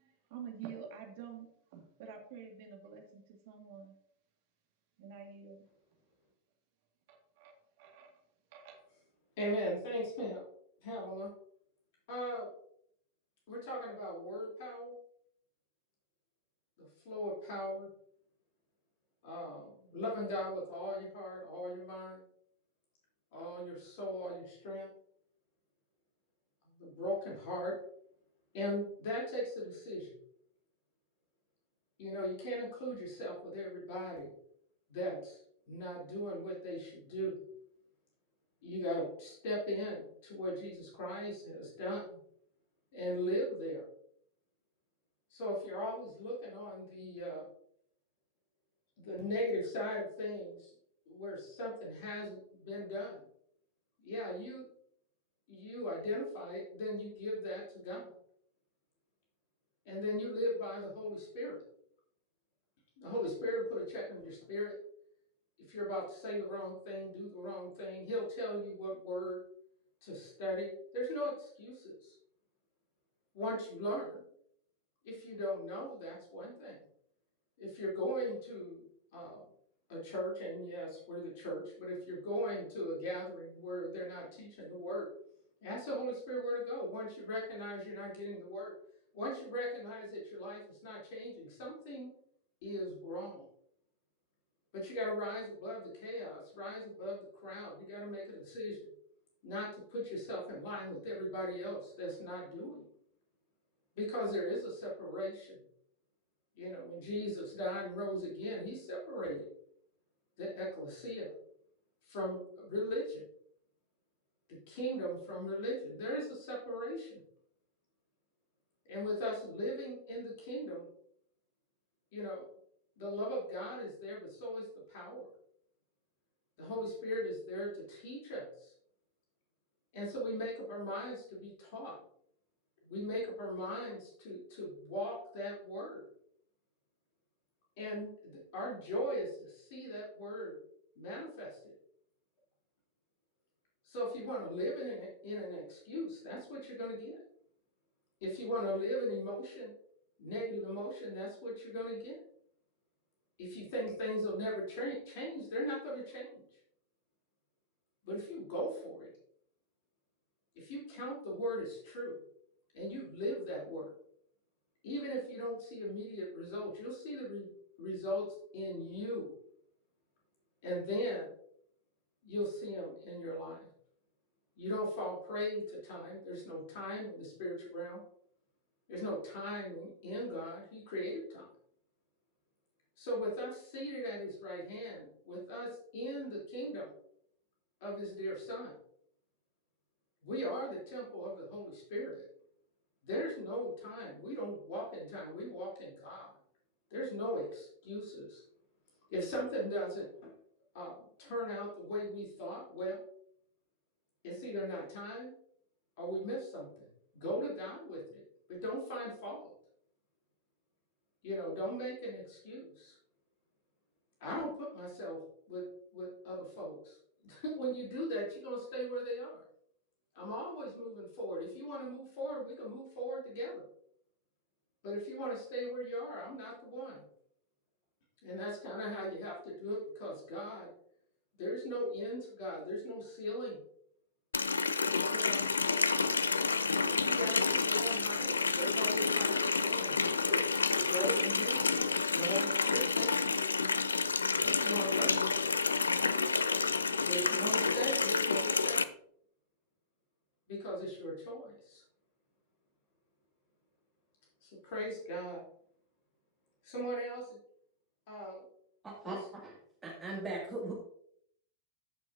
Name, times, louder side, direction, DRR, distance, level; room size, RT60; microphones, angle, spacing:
voice 1, 0.0-3.9 5.0-5.7 7.1-8.1 8.5-8.8, right 7 dB, 50° right, 3 dB, 2.1 m, -49 dB
voice 2, 9.4-10.4 10.8-11.3 12.1-12.5 13.5-15.0 16.8-17.9 19.2-22.2 23.3-24.9 26.6-27.7 28.5-30.1 32.0-34.3 34.9-35.4 35.7-37.3 38.6-42.2 42.9-43.8 45.3-47.4 49.0-50.7 51.1-53.2 54.0-54.7 55.5-58.1 59.8-61.6 63.0-64.7 65.7-69.4 70.0-72.1 73.3-74.2 75.0-76.8 77.6-78.8 79.1-79.4 79.9-85.1 85.6-88.7 89.1-92.1 92.6-93.4 94.7-98.9 99.4-102.9 103.9-105.6 106.5-109.4 110.4-111.3 112.0-113.2 114.5-117.2 118.9-120.8 122.1-122.4 123.0-125.3 126.6-128.7 129.9-131.9 132.8-136.0 137.8-140.5 140.9-141.6 143.8-147.2 148.2-149.7 150.2-152.2 153.4-156.4 158.0-159.1 160.5-162.2 162.7-163.9 164.8-167.5 167.8-168.3 168.5-169.3 170.6-171.3 172.2-173.7 174.6-178.0 178.9-181.5 183.0-186.9 187.8-188.7 190.2-192.2 193.0-196.3 196.9-198.4 199.1-200.3 200.7-203.0 204.2-205.3 206.0-206.8 207.1-208.2 208.5-209.5 211.2-213.0 214.2-215.2 215.5-215.6 215.9-217.0 217.2-219.4 220.1-223.6 224.8-227.0 228.2-230.7 231.4-233.6 235.0-235.5 236.9-240.4 240.7-241.6 242.1-243.4 244.4-245.2 247.1-248.8 250.5-251.8 254.4-255.4 256.6-257.4 258.1-258.5 259.0-259.1, equal, 50° left, -4 dB, 3.4 m, -39 dB
Water tap faucet, 234.3-248.8, left 4 dB, 75° left, 0.4 m, -30 dB
voice 3, 258.8-259.6 259.8-260.7, right 2 dB, 15° right, -5 dB, 2.3 m, -39 dB
14.5 x 6.0 x 2.7 m, 0.66 s
figure-of-eight pair, 90°, 0 cm